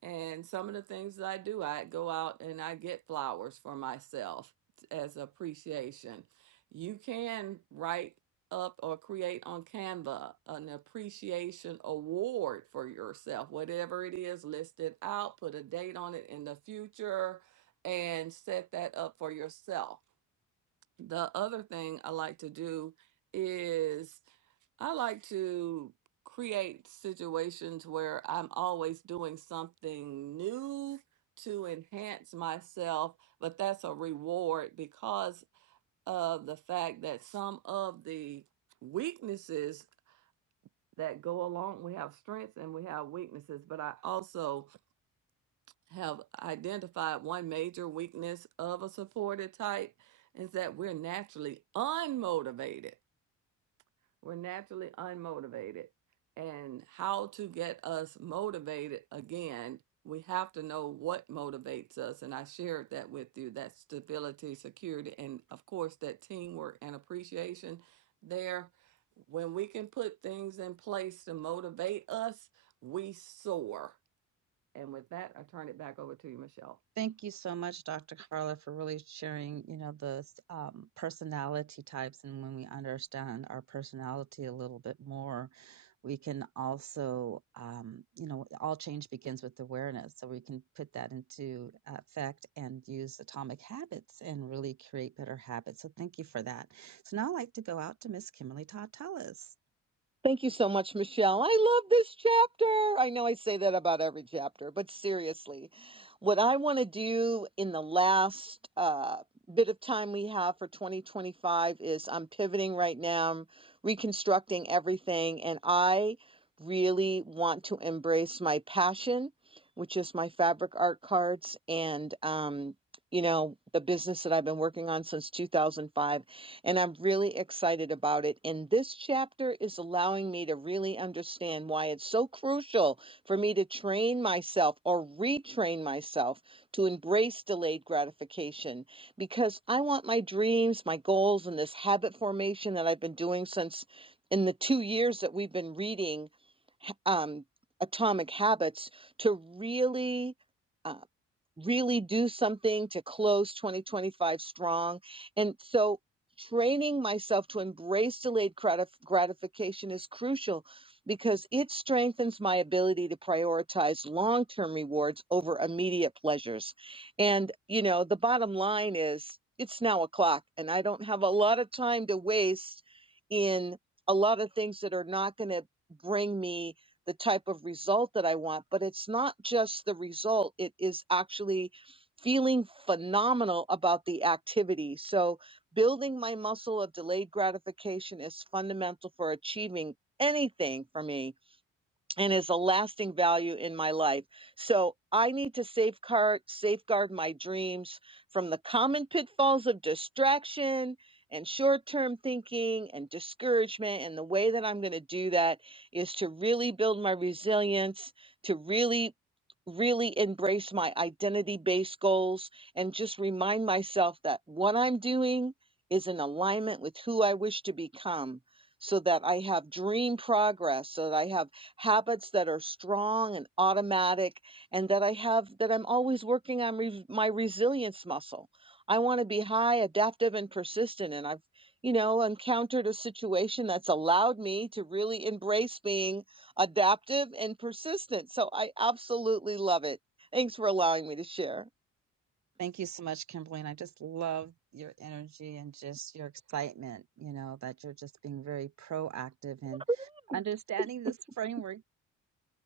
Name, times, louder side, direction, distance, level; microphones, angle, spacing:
voice 1, 0.0-4.5 4.9-8.1 8.5-17.4 17.8-20.0 21.0-22.9 23.3-24.2 24.8-25.9 26.3-31.0 31.4-33.1 33.4-35.4 36.1-38.4 38.8-39.8 41.0-44.8 45.9-52.9 54.2-55.9 56.4-59.8 60.0-67.9 68.2-68.7 69.3-72.4 72.8-73.9 74.7-76.8, right 14 dB, 80° right, 1.8 m, -37 dB
voice 2, 77.0-99.5 242.6-249.8 250.3-251.8, right 10 dB, 65° right, 4.8 m, -39 dB
voice 3, 100.2-110.5 110.8-116.2 116.6-119.3 119.8-122.7 123.1-146.3 146.8-147.4 147.8-150.3 150.8-151.0 151.6-156.0 156.4-172.8 173.3-173.8 174.1-175.6 176.0-176.7 177.1-181.8 182.2-189.9 190.2-191.3 192.2-201.0 201.3-208.1 208.4-209.1 209.7-215.5 215.9-218.4 218.8-228.5 228.9-231.4 231.8-240.0 240.3-241.7, right 3 dB, 20° right, 3.4 m, -30 dB
cardioid pair, 90°, 30 cm